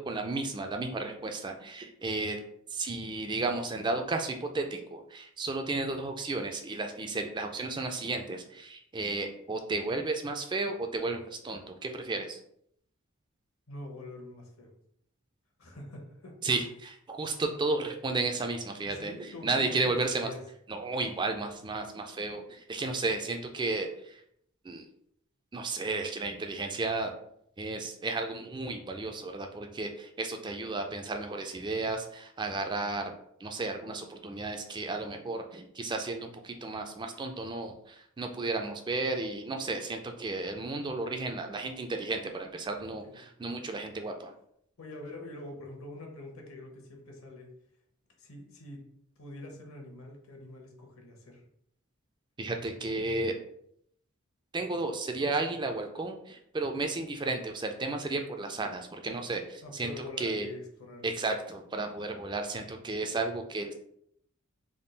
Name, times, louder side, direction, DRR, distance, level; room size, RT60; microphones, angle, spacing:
voice 1, 0.0-2.4 2.7-12.4 16.4-19.1 19.4-20.3 20.7-24.2 24.6-24.9 25.5-27.1 27.6-33.1 33.4-44.3 52.4-53.4 54.5-60.5 61.0-63.7, right 3 dB, 20° right, 4 dB, 0.3 m, -33 dB
voice 2, 13.7-14.7 15.6-16.3 18.8-20.4 43.0-43.2 44.8-47.5 48.2-48.8 49.2-51.4 59.6-61.2, left 2 dB, 70° left, 1 dB, 1.0 m, -45 dB
3.6 x 2.3 x 3.9 m, 0.70 s
head